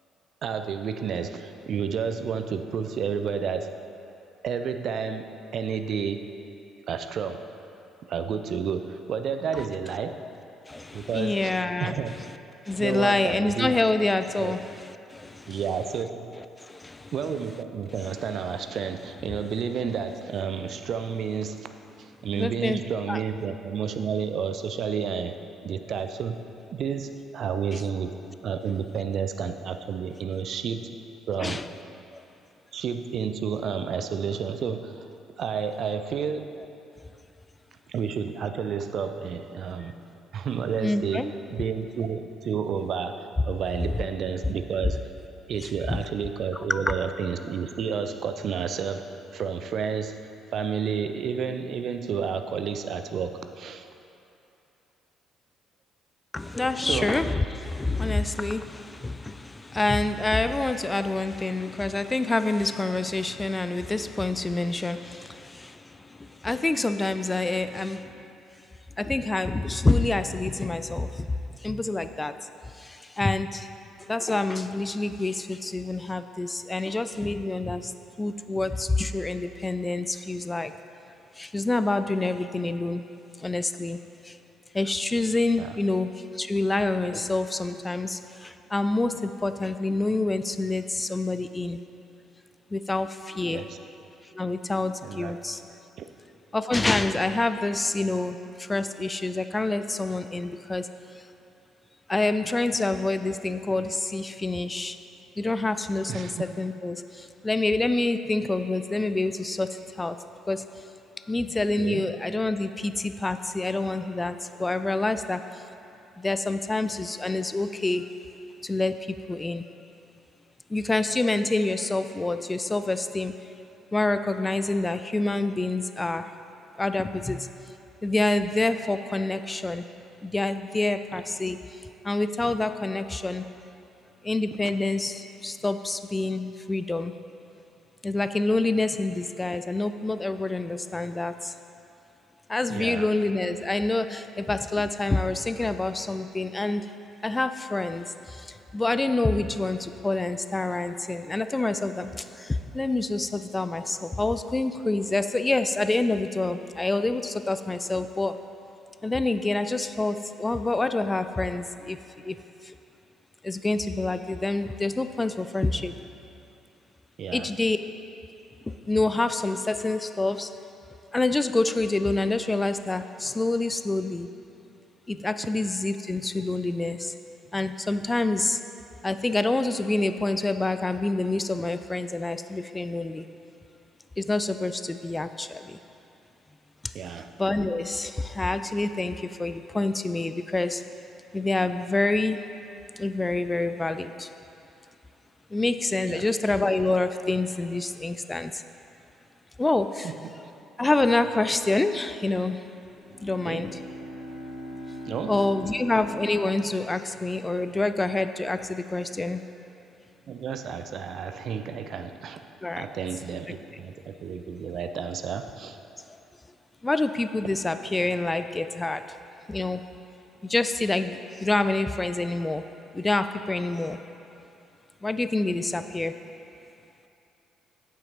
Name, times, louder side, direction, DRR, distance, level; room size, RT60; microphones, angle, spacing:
voice 1, 0.4-3.8 4.4-6.3 6.9-7.5 8.0-10.2 10.9-11.5 11.8-12.1 12.8-13.7 14.4-14.5 15.5-16.3 17.1-21.7 22.0-25.4 25.6-28.1 28.4-31.0 31.3-31.6 32.7-35.1 35.4-36.5 37.9-39.9 40.3-45.1 45.5-49.1 49.3-53.9 56.9-57.1 85.6-85.8 93.4-93.8 95.0-95.3 96.0-96.1 106.1-106.3 111.8-112.0 142.7-143.1 167.2-167.5 186.9-187.3 196.1-196.3 200.0-200.4 203.4-203.6 205.1-205.3 210.3-212.4 212.7-215.8, right 6 dB, 50° right, 8 dB, 0.4 m, -31 dB
voice 2, 10.7-12.0 12.7-15.6 16.6-17.1 18.0-18.1 22.3-22.8 23.1-23.2 31.4-31.7 32.1-32.2 37.0-37.1 40.8-41.3 45.6-46.0 46.7-46.8 56.3-68.2 69.0-72.4 72.8-73.7 74.1-77.9 78.2-80.7 81.4-83.0 83.4-84.0 84.2-84.4 84.7-91.8 92.7-93.6 94.3-95.6 96.5-100.9 101.1-101.2 102.1-105.0 105.4-110.2 110.5-110.6 111.3-115.6 116.2-118.1 118.6-119.6 120.7-123.3 123.9-126.3 126.8-127.5 128.0-129.8 130.2-131.6 132.0-133.4 134.2-137.1 138.0-141.5 142.5-146.9 147.2-158.4 159.0-162.0 162.2-162.4 162.6-162.7 163.4-166.0 167.3-167.8 168.6-170.5 171.1-174.3 175.1-177.1 177.5-178.6 179.0-183.3 184.2-185.8 186.8-186.9 187.4-190.8 191.3-192.4 193.0-194.3 195.5-198.6 199.6-200.1 200.8-202.6 203.2-203.8 205.3-209.4 212.6-212.9 213.5-213.6 216.8-219.0 219.5-219.8 220.4-222.6 222.9-224.0 225.0-226.2, left 2 dB, 20° left, 10 dB, 0.4 m, -27 dB
Bowed string instrument, 202.9-207.2, equal, 85° right, 1.8 m, -41 dB
8.7 x 7.4 x 4.0 m, 2.9 s
figure-of-eight pair, 45°, 0 cm